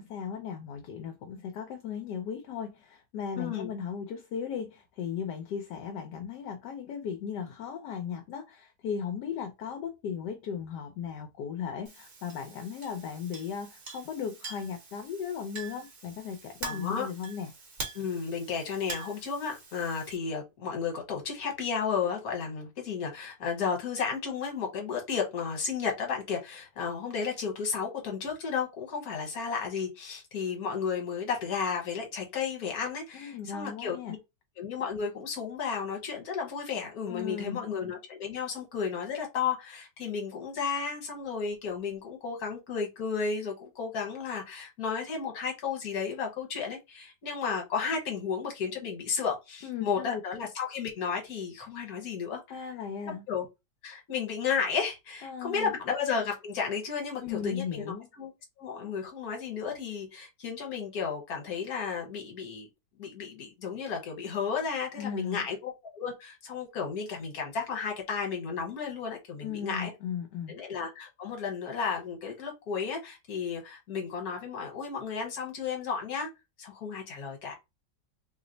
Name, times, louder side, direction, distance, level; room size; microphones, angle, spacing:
voice 1, 0.0-17.5 33.2-34.1 37.1-37.6 49.6-50.2 52.5-53.2 55.2-55.7 57.2-58.1 65.0-65.4 69.4-70.6, left 7 dB, 75° left, 1.1 m, -36 dB
voice 2, 3.3-3.7 16.6-17.1 17.9-34.2 34.6-52.4 53.3-53.5 53.8-58.3 58.6-62.7 63.0-69.9 70.5-76.3 76.6-77.5, left 6 dB, 60° left, 1.5 m, -33 dB
Chink clink, 11.8-20.2, right 4 dB, 40° right, 1.1 m, -44 dB
3.1 x 2.0 x 3.8 m
omnidirectional pair, 1.9 m